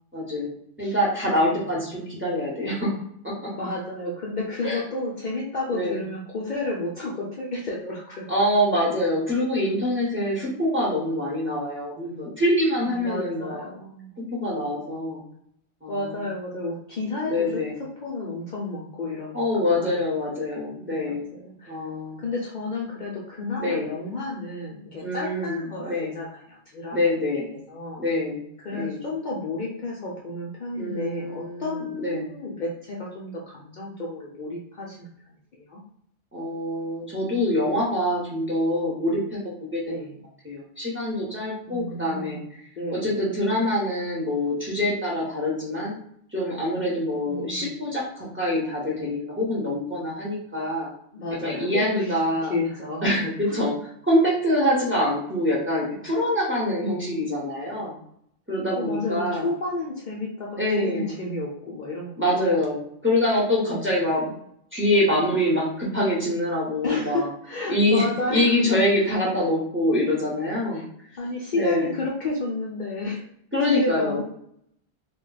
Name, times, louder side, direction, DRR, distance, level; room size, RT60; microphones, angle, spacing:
voice 1, 0.1-0.5 0.8-3.5 4.6-4.8 5.7-6.0 8.3-13.6 14.2-15.2 15.8-16.1 17.3-17.7 19.3-21.3 21.7-22.2 23.6-23.9 25.0-26.1 26.9-27.5 28.0-28.4 28.7-29.0 30.7-32.3 36.3-40.0 40.4-45.9 46.3-50.9 51.4-52.5 53.0-53.7 54.0-58.0 58.5-59.5 60.6-61.1 62.2-64.3 64.7-67.3 67.7-70.8 71.5-71.9 73.5-74.2, left 1 dB, 15° right, -5 dB, 0.7 m, -25 dB
voice 2, 3.6-8.3 12.8-14.1 15.9-17.6 18.0-19.9 21.1-21.8 22.2-27.0 27.4-28.0 28.6-35.1 35.5-35.8 39.8-40.2 41.7-42.4 42.8-43.2 47.3-47.7 51.1-53.1 53.5-53.6 58.7-62.5 63.6-63.9 66.8-68.6 70.1-70.2 70.7-70.9 71.2-73.2 73.6-74.2, left 2 dB, 55° left, -4 dB, 0.6 m, -32 dB
2.3 x 2.2 x 3.8 m, 0.69 s
omnidirectional pair, 1.1 m